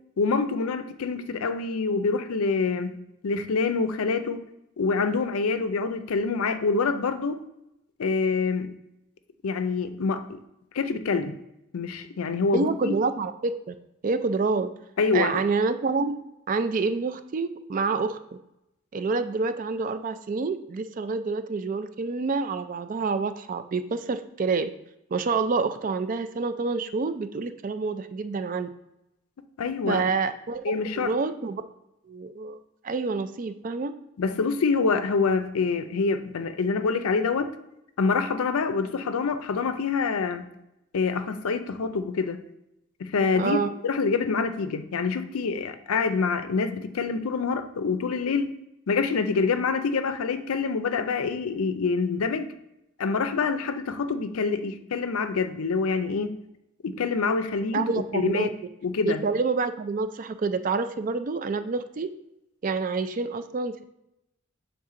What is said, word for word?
ومامته من النوع اللي بتتكلم كتير أوي وبيروح ل لخِلانه وخالاته وعندهم عيال وبيقعدوا يتكلموا معاه، والولد برضه آمم يعني ما ما كانش بيتكلم، مش يعني هو هي بُكّي قدرات على فكرة، هي قدرات. آآ أيوه. يعني أنا مثلًا عندي ابن أختي معاه أخته، الولد دلوقتي عنده أربع سنين لسه لغاية دلوقتي مش بيقول كلمة على بعضها واضحة، بيكسّر في الكلام. ما شاء الله أخته عندها سَنة وتمن شهور بتقول الكلام واضح جدًا عنده. أيوه، فهي هي مش شرط. قدرات وبرضه أيوه نصيب، فاهمة؟ بس بُصّي هو هو آآ هي أنا اللي أنا باقول لِك عليه دوّة، أمّا راح حضانة بقى وديته حضانة، حضانة فيها آآ أخصائية تخاطب وكده، فديّة آه. بصراحة اللي جابت معاه نتيجة، يعني شُفتِ قاعد مع ناس بتتكلم طول النهار وطول الليل ما جابش نتيجة، اللي جاب معاه نتيجة بقى خلّاه يتكلم وبدأ بقى إيه ي يندمج، أمّا راح بقى لحد تخاطب يكل يتكلم معاه بجد، اللي هو يعني إيه، يتكلم معاه ويخلّيه ينطق أيوه الكلمات فاهماكِ، وكده. يتكلموا بقى كلمات صح وكده. تعرفي برضه أنا ابن أختي يعني عايشين أصلًا في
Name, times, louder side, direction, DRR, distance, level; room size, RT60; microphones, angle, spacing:
voice 1, 0.2-2.9 3.2-4.4 4.8-7.4 8.0-8.7 9.4-10.4 10.7-11.4 11.7-13.0 15.0-15.4 29.6-30.1 30.6-31.1 34.2-37.5 38.0-40.5 40.9-42.4 43.0-48.5 48.9-52.5 53.0-56.3 56.8-58.5 58.8-59.2, left 4 dB, 85° left, 10 dB, 0.5 m, -26 dB
voice 2, 12.5-13.7 14.0-14.7 15.1-16.2 16.5-18.2 18.9-24.7 25.1-28.7 29.9-31.6 32.1-32.6 32.8-33.9 43.3-43.7 57.7-58.5 59.0-62.1 62.6-63.8, right 4 dB, 40° right, 11 dB, 0.3 m, -27 dB
7.1 x 3.5 x 3.7 m, 0.87 s
head